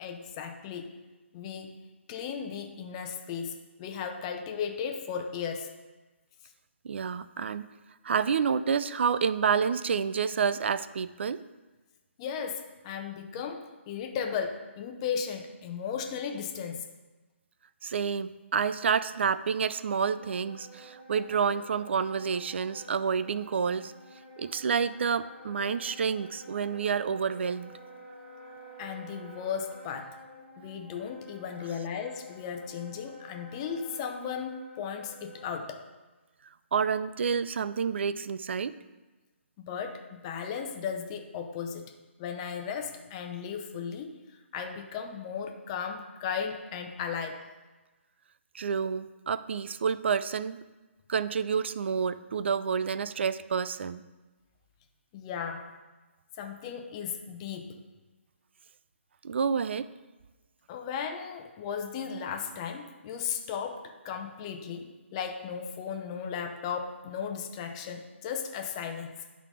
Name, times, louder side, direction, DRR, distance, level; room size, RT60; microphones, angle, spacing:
voice 1, 0.0-0.9 1.3-1.8 2.1-5.7 12.2-16.9 28.8-30.1 30.6-35.8 39.6-41.9 42.2-44.2 44.5-47.5 55.1-55.7 56.4-57.8 60.7-69.1, left 7 dB, 25° left, 4 dB, 0.7 m, -36 dB
voice 2, 6.8-7.7 8.0-11.4 17.8-23.9 24.4-27.8 36.7-38.7 48.5-50.6 51.1-54.0 59.2-59.9, right 6 dB, 60° right, 14 dB, 0.4 m, -29 dB
Wind instrument woodwind instrument, 20.0-35.5, left 1 dB, 10° right, 1.2 m, -50 dB
11.0 x 4.0 x 4.8 m, 1.2 s
hypercardioid pair, 155°, 7 cm